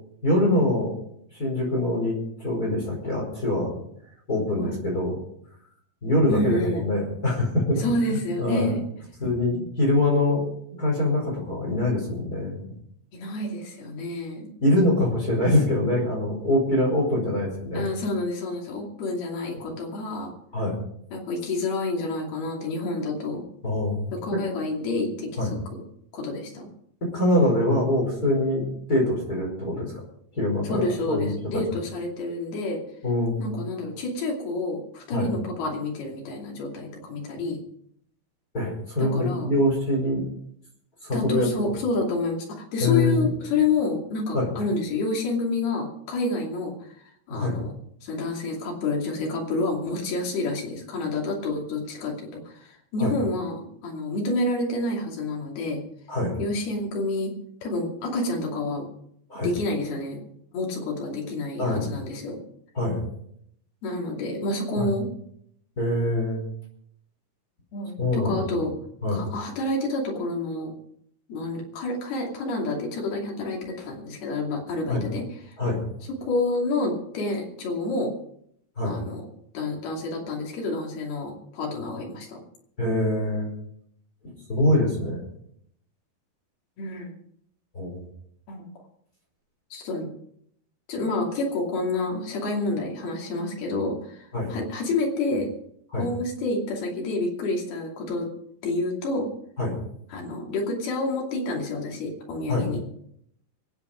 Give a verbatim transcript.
夜の新宿のに丁目でしたっけ、あっちはオープンですけど、夜だけですもんね。そうですよね。普通に昼間の会社の中とかはいないですもんね。いないですよね。いるのかもしれないですけどね、あの大っぴらオープンじゃないですよね。あ、そうなんです、そうなんです。オープンじゃないことが、はい、やっぱ生きづらいんじゃないかなって、日本だと。彼がいていって気づくことでした。はい、カナダではもう普通にデートしてるってことですか？昼間から。そうです、そうです。デートされてるんで、うん、なんかなんだろう、ちっちゃい子をふたりのパパで見てるみたいな状態とか見たり。はい、え、それは養子にだとそう、そうだと思います。あ、で、そういう、それもなんかあるんですよ。養子縁組が海外の、あの、はい、その男性カップル、女性カップルは持ちやすいらしいです。カナダだとどっちかっていうと。日本は、はい、あの認められてないはずなので、はい、養子縁組、多分赤ちゃんとかはできないんですよね。はい、持つことはできないはずなんですよ。はい。なので、まあそこも、はい、えー、とか、あと、はい、働いてたところの、まあ、カナダでちょっとだけ働いてたんですけど、アルバイトで。はいはい、そこの店長も、はい、あの男性だったんですけど、男性のパートナーがいました。へえ、すごいですね。うん。なんかちょっと、ちょっとまあ結構こんな社会問題話しますけど、はい、は初めてホームステイ行った先でびっくりしたことっていうと、はい、あの緑茶を持っていったんですよ、私、お土産に。はい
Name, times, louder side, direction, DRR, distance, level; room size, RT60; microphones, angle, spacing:
voice 1, 0.2-0.9 1.3-3.8 4.3-5.2 6.0-8.7 9.2-10.4 10.8-12.6 14.6-17.9 20.5-20.8 23.6-24.4 25.4-25.5 27.0-29.9 30.3-31.6 33.0-33.6 35.1-35.3 38.5-40.2 41.0-41.5 42.8-43.3 44.3-44.5 47.3-47.6 53.0-53.1 56.1-56.3 59.3-59.5 61.6-62.0 62.7-63.0 64.8-64.9 65.8-66.4 68.0-68.4 69.0-69.3 74.9-75.0 75.6-75.8 78.8-78.9 82.8-83.5 84.5-85.3 87.7-88.0 94.3-94.5 95.9-96.1 99.6-99.8 102.5-102.7, left 1 dB, 25° left, -2 dB, 5.1 m, -24 dB
voice 2, 6.3-6.9 7.8-8.9 13.1-14.5 17.7-20.3 21.1-23.4 24.1-25.5 26.1-26.7 30.6-32.8 33.4-37.6 39.0-39.5 41.1-42.5 42.7-47.7 48.0-55.8 56.4-57.3 57.6-58.9 59.4-60.2 60.5-62.4 63.8-65.1 67.7-68.7 69.1-70.7 71.3-75.5 76.3-78.1 78.8-79.2 79.5-82.4 86.8-87.1 88.5-88.7 89.7-90.1 90.9-95.5 96.0-98.3 98.6-99.3 100.1-102.8, left 2 dB, 90° left, -1 dB, 4.7 m, -29 dB
25.0 x 8.5 x 5.1 m, 0.70 s
omnidirectional pair, 4.3 m